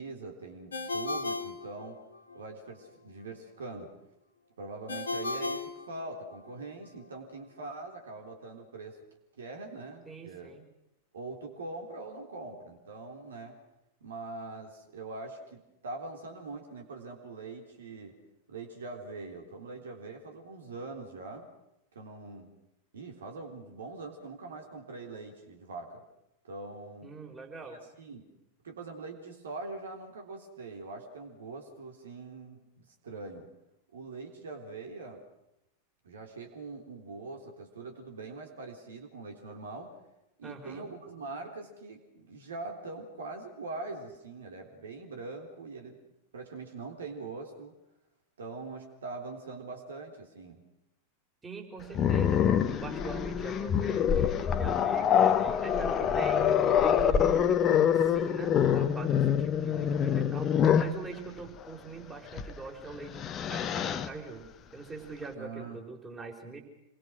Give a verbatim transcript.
tem público, então vai diversificando. Provavelmente aí é isso que falta, concorrência, então quem faz acaba botando o preço que quer, né? Sim, sim. Ou tu compra ou não compra, então, né? Mas eu acho que tá avançando muito, nem por exemplo leite, leite de aveia. Eu tomo leite de aveia faz alguns anos já, que eu não... Ih, faz alguns bons anos que eu nunca mais comprei leite de vaca. Então, hum, legal. E assim, porque por exemplo, leite de soja eu já nunca gostei, eu acho que tem um gosto assim estranho. O leite de aveia, eu já achei com o gosto, a textura, tudo bem mais parecido com o leite normal. E uhum. tem algumas marcas que já estão quase iguais, assim. Ele é bem branco e ele praticamente não tem gosto. Então, acho que está avançando bastante, assim. Sim, com certeza. Particularmente mas o leite que eu estou consumindo bastante gosto é o leite de caju. Eu não sei se tu já viu aquele produto Nice Milk.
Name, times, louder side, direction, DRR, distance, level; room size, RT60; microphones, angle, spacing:
voice 1, 0.0-2.0 2.3-3.9 4.6-9.0 9.4-10.5 11.1-13.6 14.0-18.2 18.5-21.5 21.9-22.5 22.9-26.0 26.4-27.1 28.0-28.3 28.6-33.5 33.9-35.2 36.0-39.9 40.4-46.0 46.3-47.7 48.4-50.6 65.4-65.8, right 3 dB, 65° right, 3 dB, 3.7 m, -43 dB
Ringtone, 0.7-2.4 4.9-6.6, left 3 dB, 70° left, 2.2 m, -35 dB
voice 2, 10.1-10.6 27.0-27.8 40.4-40.8 51.4-56.5 56.8-64.4 64.7-66.6, right 4 dB, 15° right, 3 dB, 4.5 m, -43 dB
Growling, 51.9-61.0 62.3-62.5 62.9-64.1, left 8 dB, 30° left, 1.2 m, -25 dB
27.5 x 22.5 x 6.4 m, 0.89 s
figure-of-eight pair, 90°, 0 cm